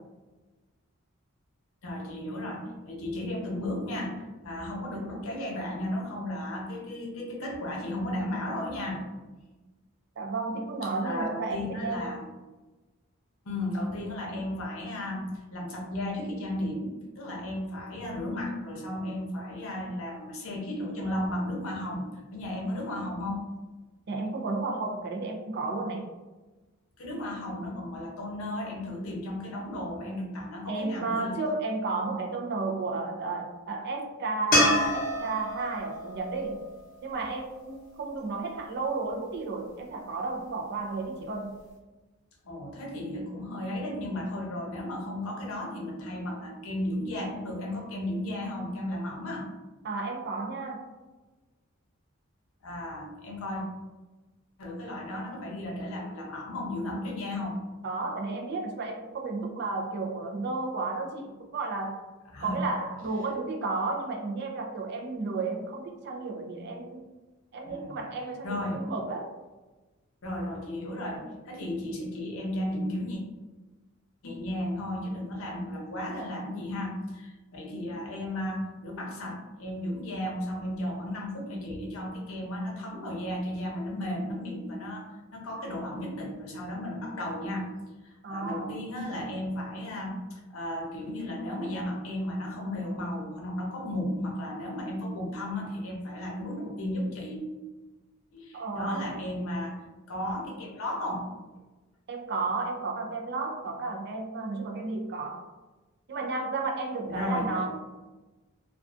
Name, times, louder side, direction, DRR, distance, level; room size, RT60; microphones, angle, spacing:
voice 1, 1.8-9.0 9.5-9.6 11.0-12.2 13.4-22.1 22.3-23.5 27.0-31.4 42.4-49.5 52.6-53.6 54.6-57.6 62.3-62.6 67.7-68.0 68.4-68.8 70.2-73.2 74.2-87.7 88.0-97.4 98.3-99.8 100.1-101.4 107.1-107.7, left 1 dB, 85° left, 0 dB, 0.6 m, -34 dB
voice 2, 10.2-12.1 24.1-26.1 30.7-36.7 37.0-41.6 49.8-50.9 57.8-62.0 62.4-67.0 67.5-69.3 88.2-88.7 98.5-99.2 102.1-105.5 106.1-107.7, right 3 dB, 55° right, 2 dB, 0.4 m, -32 dB
sound 1, 34.5-37.8 41.0-41.1, left 1 dB, 45° left, 0.7 m, -28 dB
2.3 x 2.3 x 2.4 m, 1.2 s
head